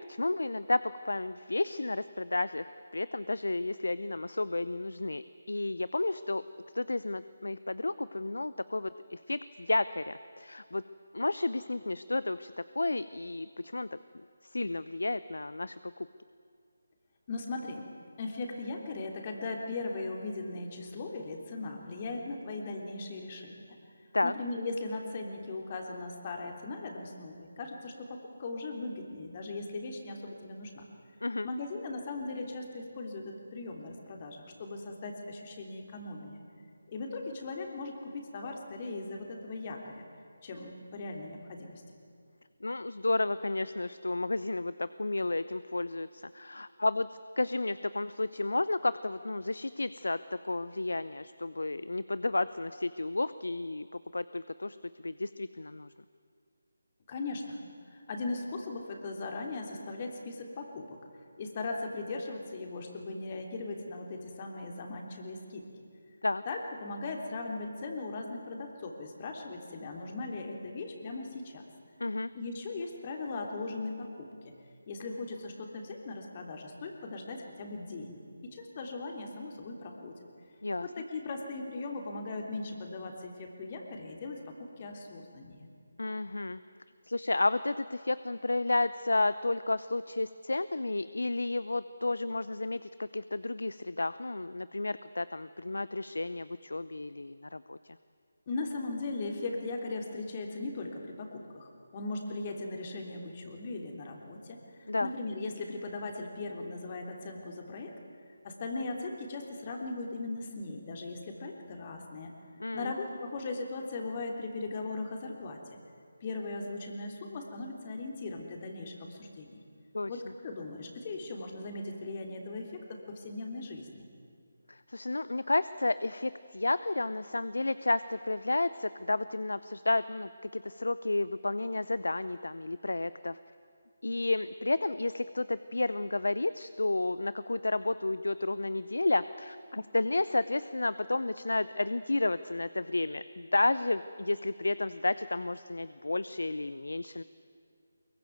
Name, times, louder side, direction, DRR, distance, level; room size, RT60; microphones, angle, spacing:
voice 1, 0.1-2.6 2.9-6.4 6.7-10.8 11.1-14.0 14.4-15.8 24.1-24.3 31.2-31.5 42.6-47.1 47.4-50.2 50.4-54.8 55.0-55.9 66.2-66.4 72.0-72.3 80.6-80.9 86.0-86.6 87.1-98.0 104.9-105.1 112.6-112.9 119.9-120.1 124.7-133.4 134.0-147.2, left 2 dB, 70° left, 15 dB, 0.6 m, -31 dB
voice 2, 17.3-17.8 18.2-23.8 24.2-30.8 31.4-36.4 36.9-40.1 40.4-41.8 57.1-57.6 57.9-61.0 61.4-65.6 66.4-71.6 72.3-74.5 74.9-80.2 80.8-85.7 98.5-104.6 105.0-107.9 108.4-112.3 112.7-115.6 116.2-119.6 120.1-124.1, left 3 dB, 30° left, 2 dB, 3.3 m, -38 dB
23.5 x 22.5 x 9.3 m, 2.3 s
figure-of-eight pair, 155°, 0 cm